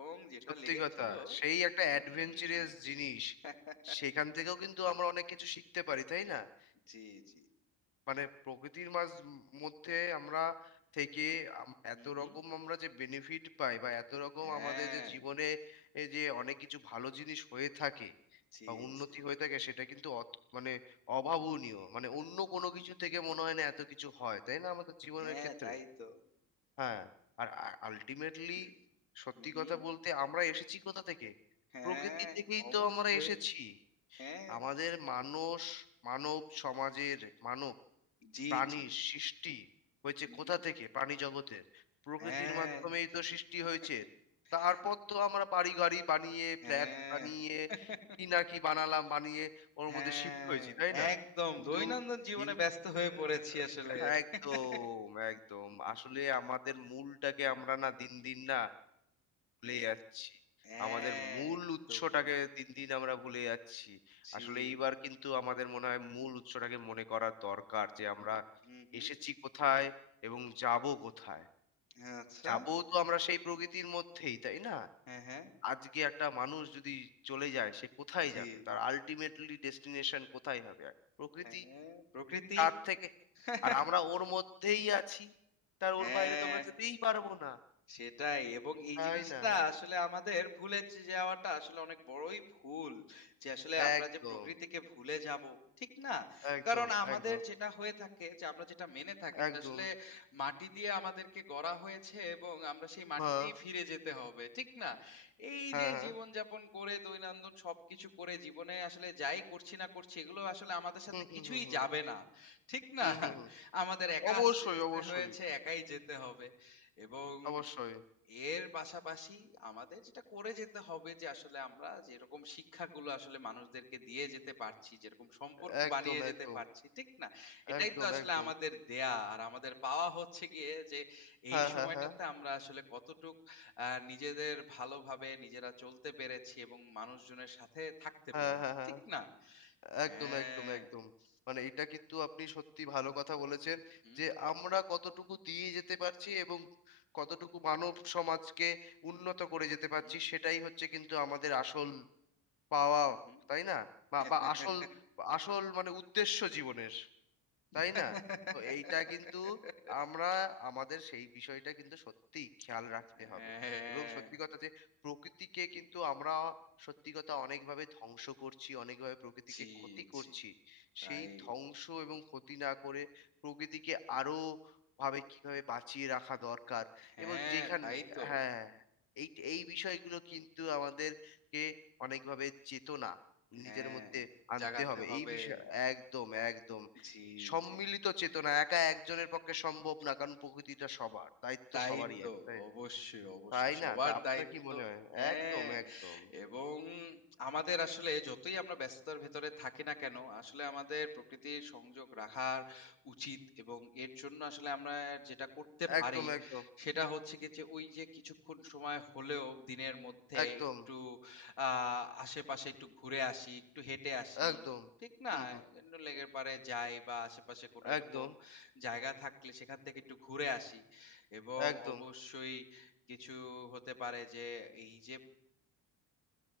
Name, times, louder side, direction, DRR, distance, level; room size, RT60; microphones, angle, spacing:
voice 1, 0.0-1.4 3.4-3.7 6.9-7.5 11.9-12.4 14.4-15.2 18.5-19.2 25.2-26.2 28.6-28.7 29.4-29.8 31.7-33.3 34.2-34.7 38.2-38.6 40.3-40.6 42.2-42.8 46.6-47.3 47.7-47.8 49.9-54.1 54.7-54.8 60.6-61.6 61.9-62.0 64.2-64.7 68.7-69.1 72.0-72.7 75.1-75.5 78.3-78.6 81.4-82.7 83.4-83.8 86.0-86.6 87.9-94.1 94.5-111.1 111.4-114.5 114.9-117.6 118.3-126.6 127.0-138.1 139.1-139.7 140.1-140.9 144.1-144.2 150.1-150.2 154.2-154.7 157.7-158.9 159.2-159.3 159.6-159.9 163.2-164.3 169.5-170.3 171.0-171.5 177.2-178.4 183.6-184.2 184.6-185.7 187.0-187.5 191.7-194.9 195.2-210.6 210.9-214.6 215.0-225.2, left 5 dB, 90° left, 12 dB, 1.9 m, -41 dB
voice 2, 0.7-3.3 3.8-6.7 8.1-18.4 18.7-20.2 20.5-25.8 26.8-27.1 27.4-28.7 29.2-31.3 31.8-32.1 32.3-33.7 34.1-37.7 38.5-39.7 40.0-44.0 44.5-47.7 48.2-51.1 51.7-51.9 52.4-52.5 53.9-58.7 59.6-60.4 60.8-68.4 68.9-69.9 70.2-71.5 72.4-74.9 75.6-80.9 81.2-81.7 82.6-83.0 83.6-85.3 85.8-87.6 89.0-89.5 93.7-94.5 96.4-97.4 99.3-99.9 103.2-103.5 105.7-106.1 111.1-111.8 113.0-113.3 114.2-115.3 117.4-118.0 125.6-126.6 127.7-128.4 131.5-132.1 138.3-139.0 139.9-141.1 141.5-152.0 152.7-153.2 153.5-153.9 154.1-154.8 155.2-157.1 157.7-158.1 158.5-159.6 159.9-162.0 162.3-163.4 163.9-164.1 164.3-169.3 169.6-169.7 170.0-174.7 175.0-178.8 179.2-181.7 182.0-183.2 183.5-187.1 187.4-192.6 193.5-194.2 194.6-196.3 205.9-206.6 210.3-210.8 214.4-214.9 215.3-215.5 217.8-218.3 221.6-222.0, left 9 dB, 55° left, 16 dB, 0.9 m, -38 dB
27.0 x 14.5 x 7.7 m, 0.83 s
supercardioid pair, 70°, 43 cm